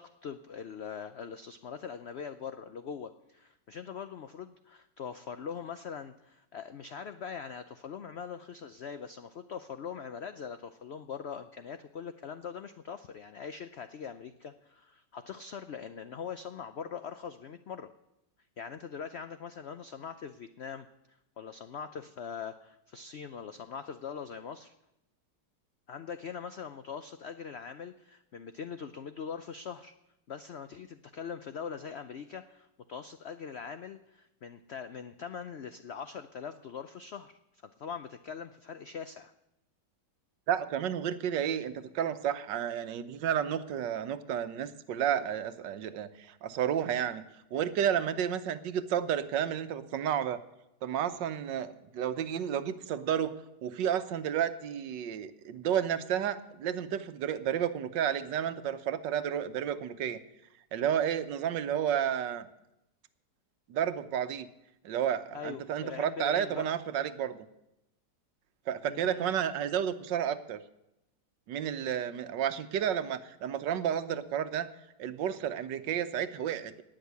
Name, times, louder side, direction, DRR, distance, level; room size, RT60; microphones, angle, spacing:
voice 1, 0.0-17.9 18.6-24.7 25.9-29.9 30.3-39.3 65.3-66.7 68.8-69.3, left 7 dB, 80° left, 10 dB, 0.5 m, -42 dB
voice 2, 40.5-47.2 47.5-50.4 50.8-53.3 53.6-60.2 60.7-62.4 63.7-64.5 64.8-67.5 68.7-70.6 71.5-74.7 75.0-76.8, right 9 dB, 85° right, 11 dB, 1.5 m, -31 dB
18.5 x 6.5 x 9.6 m, 0.87 s
omnidirectional pair, 1.9 m